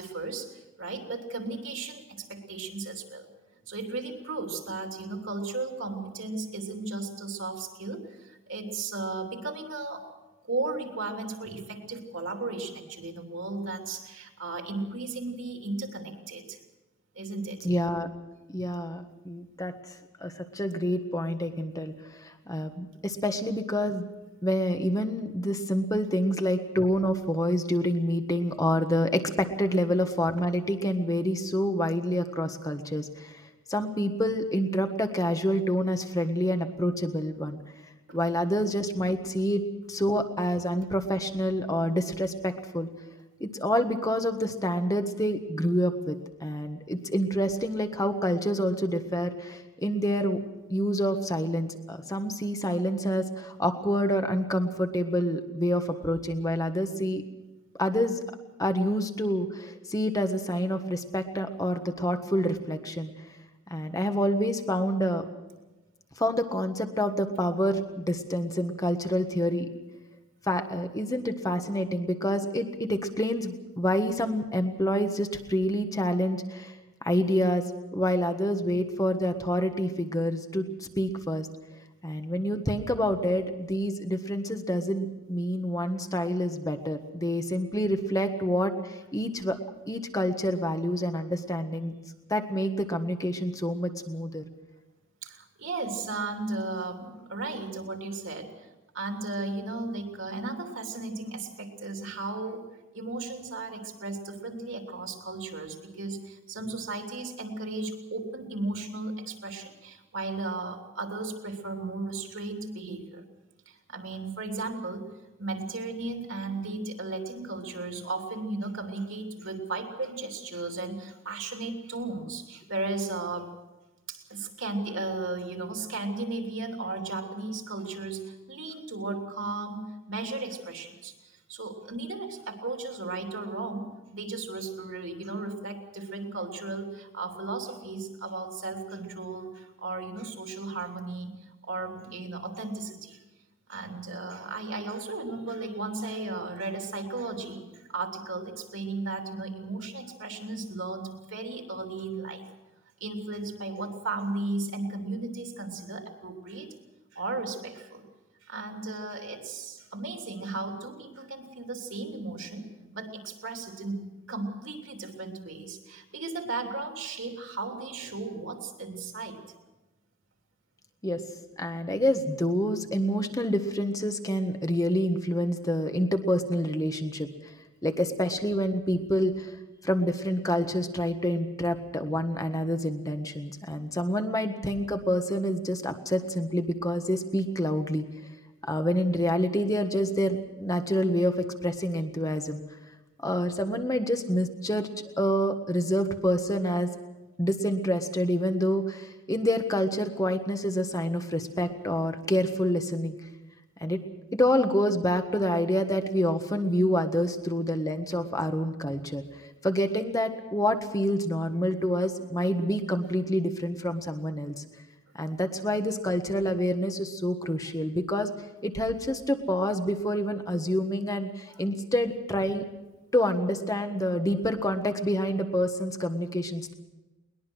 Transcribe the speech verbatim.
differs, right? But communication expectations as well. So it really proves that you know cultural competence isn't just a soft skill; it's uh, becoming a core requirement for effective collaboration. Actually, in a world that's uh, increasingly interconnected, isn't it? Yeah, yeah, mm, that's uh, such a great point, I can tell. Um, especially because where even the simple things like tone of voice during meeting or the expected level of formality can vary so widely across cultures. Some people interrupt a casual tone as friendly and approachable one, while others just might see it so as unprofessional or disrespectful. It's all because of the standards they grew up with, and it's interesting like how cultures also differ in their use of silence. Uh, some see silence as awkward or uncomfortable way of approaching, while others see others are used to see it as a sign of respect or the thoughtful reflection. And I have always found uh, found the concept of the power distance in cultural theory fa- uh, isn't it fascinating, because it, it explains why some employees just freely challenge ideas while others wait for the authority figures to speak first. And when you think about it, these differences doesn't mean one style is better. They simply reflect what each v- each culture values and understandings that make the communication so much smoother. Yes, and um right, what you said. And uh, you know, like uh, another fascinating aspect is how emotions are expressed differently across cultures because some societies encourage open emotional expression while uh, others prefer more restrained behavior. I mean, for example, Mediterranean and Lat- Latin cultures often, you know, communicate with vibrant gestures and passionate tones, whereas uh, Scandi- uh, you know, Scandinavian or Japanese cultures lean toward calm, measured expressions. So neither ex- approach is right or wrong. They just res- re- you know reflect different cultural uh, philosophies about self-control or you know social harmony or you know authenticity. And uh, I, I also remember like once I uh, read a psychology article explaining that you know emotional expression is learned very early in life, influenced by what families and communities consider appropriate or respectful. And uh, it's amazing how two people can feel the same emotion but express it in completely different ways because the background shape how they show what's inside. Yes, and I guess those emotional differences can really influence the interpersonal relationship. Like, especially when people from different cultures try to interrupt one another's intentions. And someone might think a person is just upset simply because they speak loudly, uh, when in reality, they are just their natural way of expressing enthusiasm. Or someone might just misjudge a reserved person as disinterested, even though in their culture, quietness is a sign of respect or careful listening. And it, it all goes back to the idea that we often view others through the lens of our own culture, forgetting that what feels normal to us might be completely different from someone else. And that's why this cultural awareness is so crucial, because it helps us to pause before even assuming and instead trying to understand the deeper context behind a person's communication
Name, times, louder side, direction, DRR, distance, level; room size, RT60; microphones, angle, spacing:
voice 1, 0.0-3.3 3.7-10.1 10.4-16.6 17.1-17.7 38.1-38.2 95.2-98.7 98.9-102.7 102.9-113.2 113.7-115.1 115.4-123.6 124.1-143.2 143.7-152.5 153.0-156.7 157.1-158.1 158.4-169.4, right 3 dB, 65° right, 3 dB, 3.2 m, -35 dB
voice 2, 17.6-18.1 18.5-19.7 20.2-24.0 24.4-33.4 33.7-37.6 38.1-39.6 39.9-42.9 43.4-50.4 50.7-57.2 57.8-58.2 58.6-63.1 63.7-65.2 66.2-69.7 70.5-77.6 77.9-81.5 82.0-89.6 89.9-91.9 92.3-94.4 171.0-171.2 171.6-177.5 177.8-179.6 179.8-188.0 188.6-192.6 193.2-194.9 195.2-196.9 197.4-203.2 203.8-204.0 204.4-214.6 215.1-218.3 218.6-222.6 223.1-226.7, equal, 15° left, 7 dB, 1.5 m, -27 dB
22.0 x 20.5 x 6.3 m, 1.1 s
head